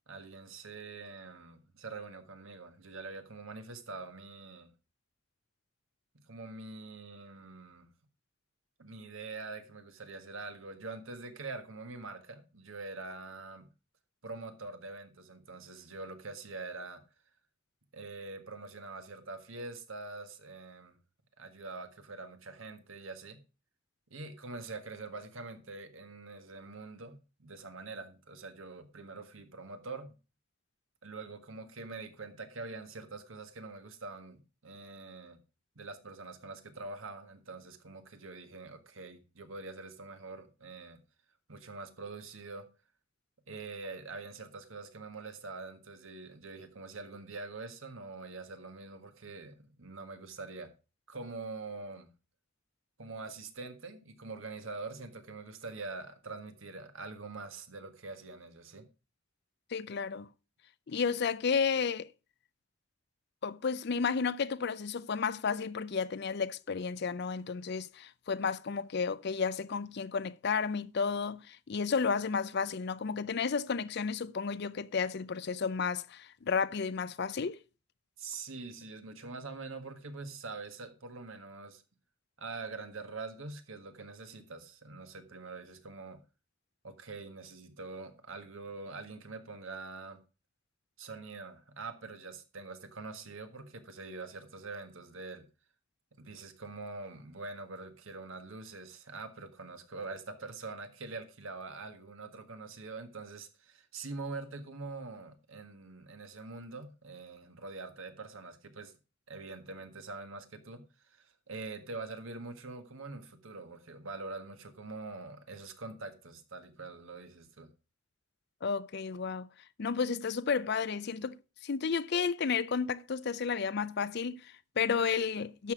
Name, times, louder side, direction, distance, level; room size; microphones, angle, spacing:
voice 1, 0.1-4.7 6.1-7.9 8.8-13.7 14.2-17.0 17.9-21.0 21.4-23.4 24.1-30.1 31.0-35.4 35.7-41.0 41.5-42.7 43.5-50.7 51.1-52.1 53.0-58.9 78.2-81.8 82.4-86.2 86.8-90.2 91.0-95.4 96.2-108.9 109.3-117.7, right 3 dB, 90° right, 1.7 m, -44 dB
voice 2, 59.7-60.3 60.9-62.1 63.4-77.6 118.6-119.5 119.8-121.4 121.6-125.7, left 5 dB, 55° left, 0.5 m, -32 dB
12.0 x 5.8 x 4.9 m
head